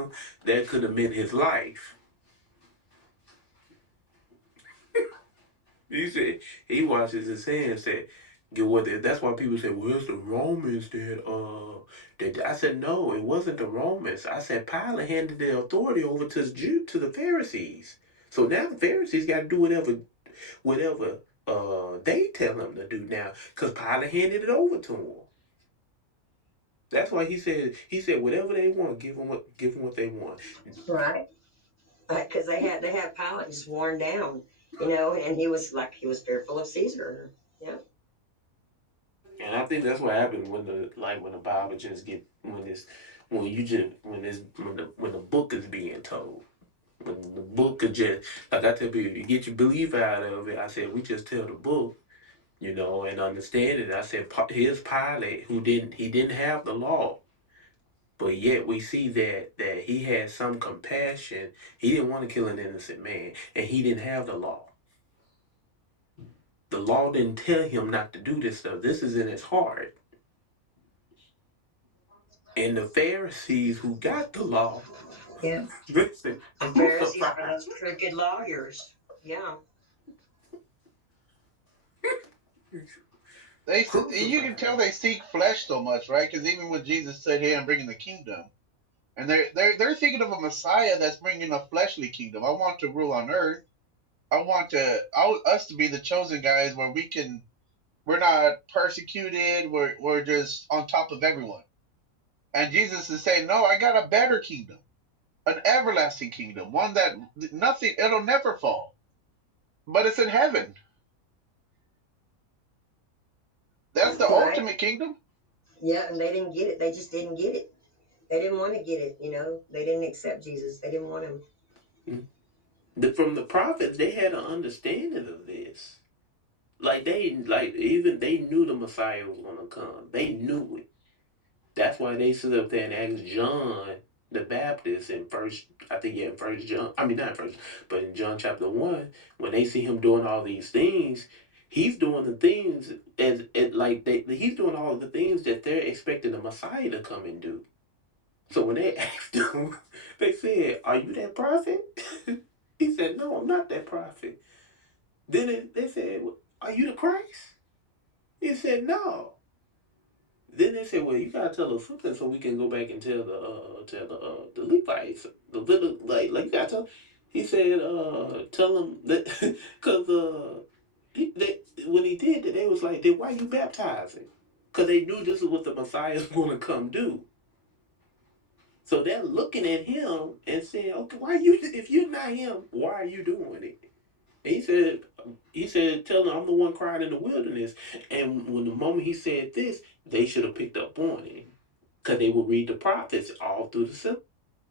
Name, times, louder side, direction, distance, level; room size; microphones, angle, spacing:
voice 1, 0.0-1.9 4.9-5.2 5.9-17.9 18.3-20.0 20.3-21.2 21.5-25.1 26.9-30.6 32.6-32.7 34.7-34.9 39.2-46.4 47.0-51.9 52.6-57.2 58.2-64.7 66.2-66.3 66.7-69.9 72.6-74.8 75.6-77.7 82.0-82.2 82.7-83.0 83.3-83.5 83.9-84.5 115.9-116.0 122.1-122.2 123.0-126.0 126.8-130.8 131.8-134.0 134.3-135.6 135.9-141.4 141.7-147.6 148.5-152.4 152.8-154.3 155.3-156.3 156.6-157.5 158.4-159.3 160.5-167.1 167.3-170.6 171.1-174.2 174.7-177.2 178.9-183.7 184.4-191.5 192.0-194.1, left 1 dB, 40° left, 2.0 m, -27 dB
voice 2, 30.5-31.2 32.1-34.4 34.8-37.3 37.6-37.8 72.5-72.6 75.1-75.7 76.6-78.9 79.2-79.6 114.0-114.6 115.8-117.6 118.3-121.4, equal, 10° left, 1.9 m, -29 dB
voice 3, 83.7-88.4 89.2-93.6 94.3-97.4 98.1-101.6 102.5-104.8 105.5-108.9 109.9-110.7 113.9-115.1, right 5 dB, 65° right, 0.8 m, -25 dB
4.3 x 3.6 x 2.2 m
omnidirectional pair, 1.5 m